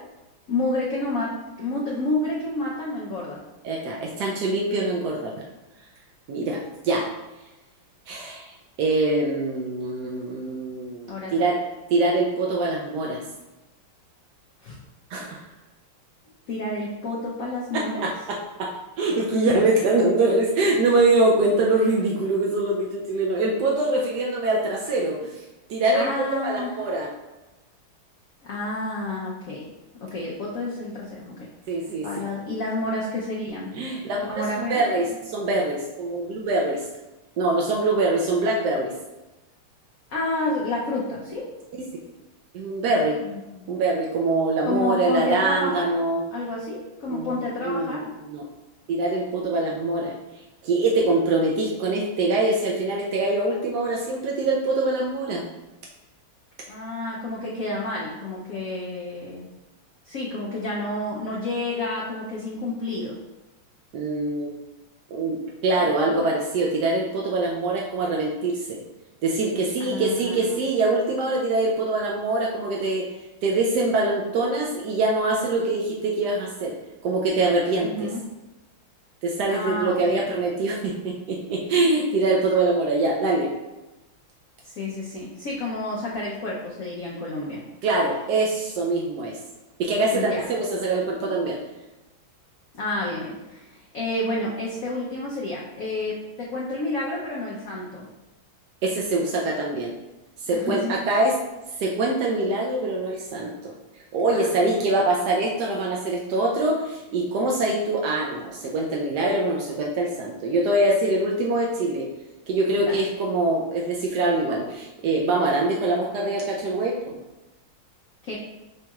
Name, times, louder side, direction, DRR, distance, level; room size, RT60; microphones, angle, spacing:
voice 1, 0.5-3.4 11.1-11.3 14.6-14.8 16.5-18.1 19.3-19.6 25.9-26.7 28.4-29.7 30.0-31.5 32.0-33.8 34.2-35.0 40.1-41.5 43.2-43.8 44.7-45.9 46.3-48.0 56.7-59.5 60.0-63.1 69.8-70.6 77.8-78.2 79.5-80.2 84.6-87.6 90.1-90.4 92.7-98.1 100.5-101.0 104.2-104.4 104.8-104.9 112.8-113.0 118.2-118.4, left 2 dB, 90° left, -5 dB, 0.7 m, -30 dB
voice 2, 3.6-5.3 6.3-7.1 8.1-8.5 8.8-11.6 11.9-13.2 15.1-15.4 17.7-18.7 19.0-25.4 25.7-27.1 31.7-32.2 33.7-36.8 37.4-38.9 42.5-43.2 43.7-46.2 47.1-47.3 47.6-48.4 48.9-50.1 50.6-55.4 63.9-64.6 65.1-68.8 69.2-73.0 73.4-76.7 77.0-78.1 79.2-83.5 87.8-89.4 89.8-91.6 98.8-99.9 100.5-101.3 101.8-103.7 104.1-112.1 112.5-117.2, right 2 dB, 75° right, -1 dB, 0.9 m, -24 dB
6.2 x 2.9 x 2.3 m, 1.0 s
omnidirectional pair, 2.2 m